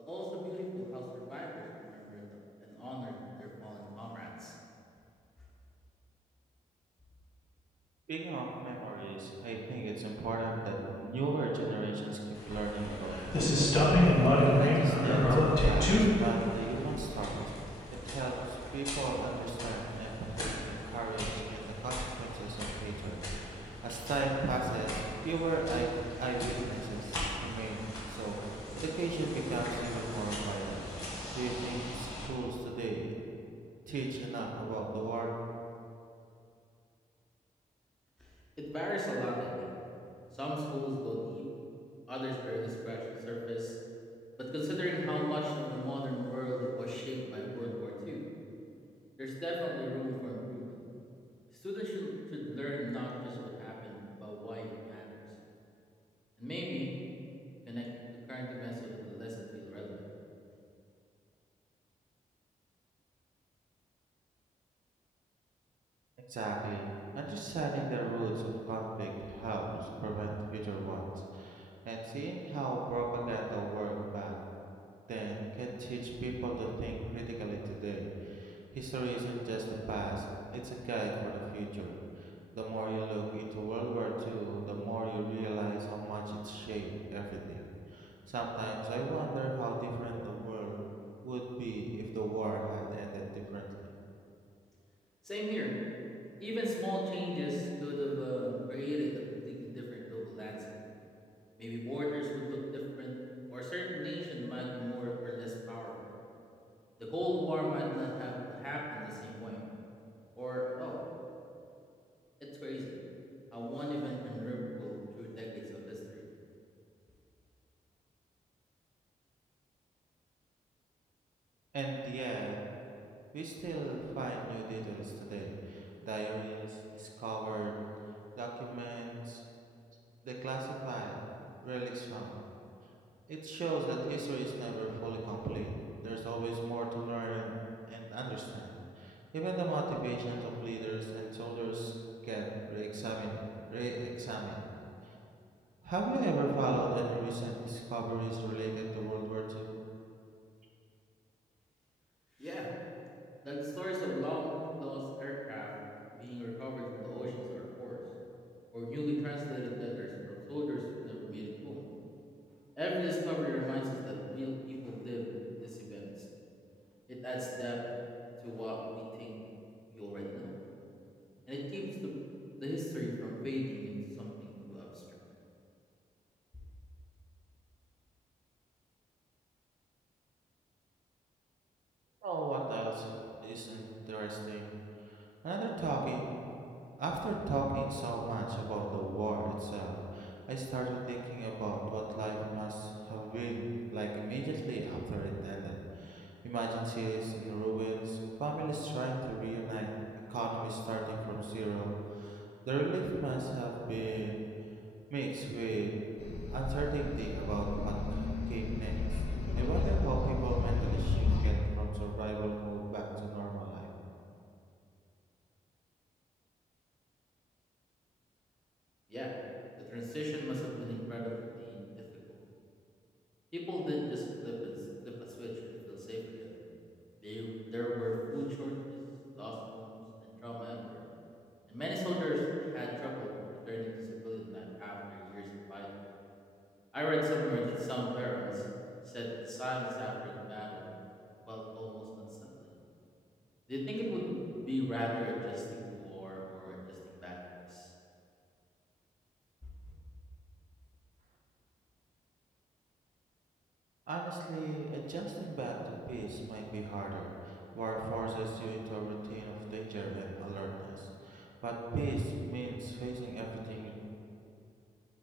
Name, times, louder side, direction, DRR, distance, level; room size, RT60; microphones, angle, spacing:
voice 1, 0.0-2.3 2.6-4.5 38.6-39.7 40.3-41.4 42.1-43.8 44.4-48.2 49.2-50.7 51.5-55.2 56.4-56.9 57.7-57.8 58.3-60.0 95.2-95.7 96.4-100.7 101.6-103.1 103.5-105.9 107.0-109.6 110.4-111.0 112.6-112.9 113.5-116.2 152.4-152.7 153.4-155.7 156.1-158.0 158.7-161.8 162.8-166.1 167.1-167.8 168.4-169.3 169.9-170.5 171.5-172.1 172.6-175.0 219.1-219.3 219.8-221.8 223.5-226.6 227.2-229.0 229.3-231.0 231.7-233.3 233.7-235.9 236.9-238.7 239.0-240.9 241.5-242.3 242.6-242.7 243.7-247.3 247.7-247.9, equal, 5° left, -6 dB, 1.1 m, -38 dB
voice 2, 8.1-17.5 18.0-33.1 33.9-35.3 66.3-74.3 75.1-80.3 80.5-87.6 87.9-90.8 91.2-93.9 121.7-122.6 123.3-127.8 128.4-129.4 130.2-131.2 131.6-132.4 133.3-135.7 136.0-137.5 137.9-141.9 142.2-143.4 143.7-144.7 145.0-145.2 145.8-149.7 182.2-184.7 185.0-186.6 187.0-199.9 200.3-204.4 205.1-205.9 206.5-209.2 209.5-213.9 254.1-255.7 256.1-263.9, right 3 dB, 70° right, 1 dB, 0.6 m, -37 dB
sound 1, 12.4-32.3, left 1 dB, 25° left, 1.3 m, -32 dB
sound 2, 206.2-211.5, left 3 dB, 45° left, 0.5 m, -33 dB
5.7 x 5.0 x 3.9 m, 2.5 s
wide cardioid pair, 155°, 14 cm